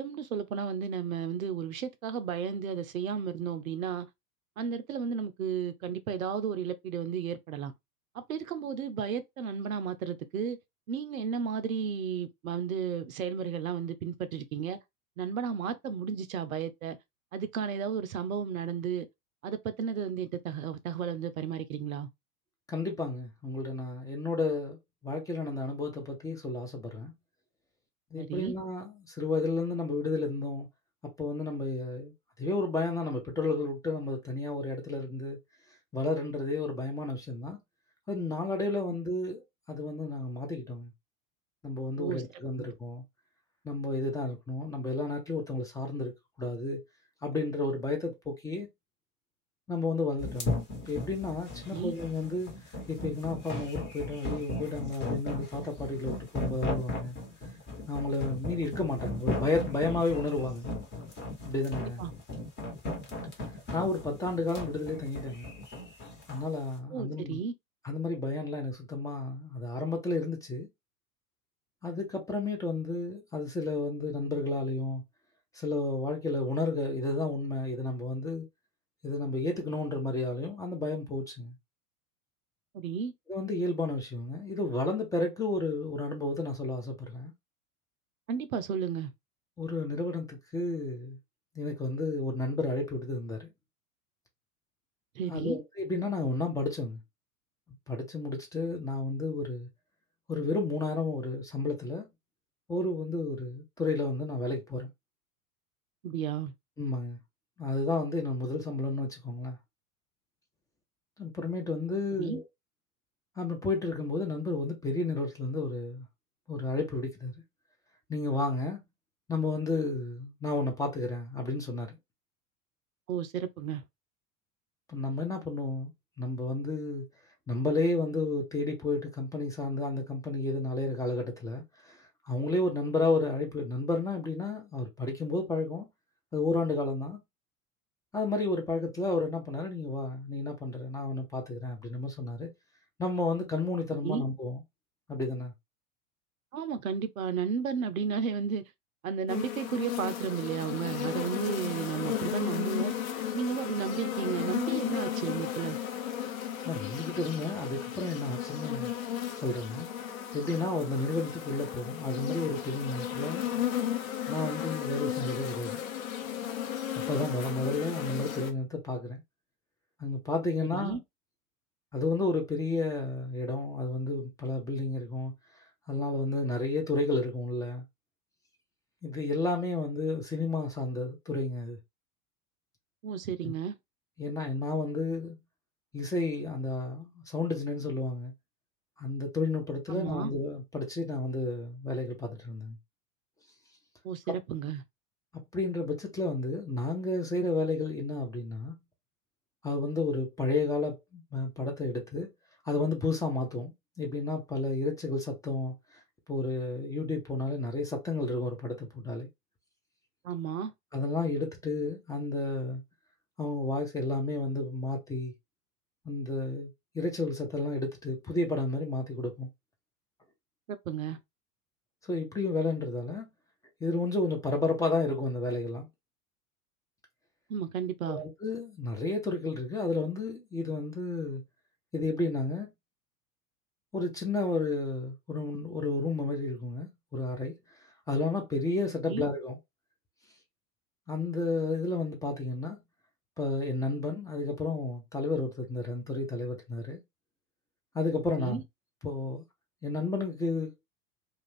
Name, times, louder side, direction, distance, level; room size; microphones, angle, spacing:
voice 1, 0.0-4.1 4.6-7.7 8.1-10.6 10.9-14.8 15.2-17.0 17.3-19.1 19.4-22.1 28.2-28.5 42.0-42.2 42.6-42.7 51.7-51.9 61.8-62.1 66.9-67.5 82.7-83.1 88.3-89.1 95.2-95.6 106.0-106.5 112.2-112.4 123.1-123.8 144.0-144.2 146.5-148.7 149.0-152.9 153.3-155.8 170.7-171.0 183.0-183.8 189.9-190.3 194.0-194.8 210.2-210.7 220.7-221.2 227.5-228.2 239.1-239.3 248.4-248.6, right 7 dB, 70° right, 0.6 m, -33 dB
voice 2, 22.7-24.8 25.0-27.1 28.1-30.7 31.0-32.1 32.4-35.4 35.9-37.6 38.1-40.9 41.6-43.0 43.6-46.1 46.4-46.8 47.2-48.7 49.7-50.6 50.9-52.5 52.9-57.2 57.9-60.7 61.4-62.0 63.7-65.5 66.3-67.4 67.8-70.7 71.8-75.0 75.5-78.5 79.0-81.6 83.3-87.3 89.6-91.2 91.6-93.5 95.2-97.0 97.9-99.7 100.3-102.1 102.7-104.9 106.8-107.2 107.6-109.6 111.2-112.4 113.4-116.1 116.5-117.3 118.1-118.8 119.3-122.0 124.9-125.9 126.2-127.1 127.5-132.0 132.2-135.9 136.3-137.2 138.1-142.5 143.0-144.6 145.1-145.5 156.6-158.9 159.4-159.9 160.3-163.5 164.3-165.8 166.9-169.2 170.0-171.0 171.9-175.3 175.9-177.8 179.0-181.8 183.4-183.5 184.2-185.3 185.9-188.3 189.0-192.8 195.5-198.8 199.6-202.3 202.6-205.7 206.3-209.3 210.9-212.8 213.4-215.3 216.0-219.5 222.1-223.3 223.8-225.9 228.1-231.4 231.9-232.7 233.9-237.5 238.1-239.6 241.1-242.8 243.4-247.0 247.9-248.6 249.0-249.4 249.8-250.7, left 3 dB, 10° left, 0.6 m, -32 dB
sound 1, 50.2-66.5, left 2 dB, 25° left, 1.1 m, -36 dB
sound 2, 149.3-168.5, left 10 dB, 65° left, 0.8 m, -35 dB
2.4 x 2.3 x 3.2 m
figure-of-eight pair, 90°, 43 cm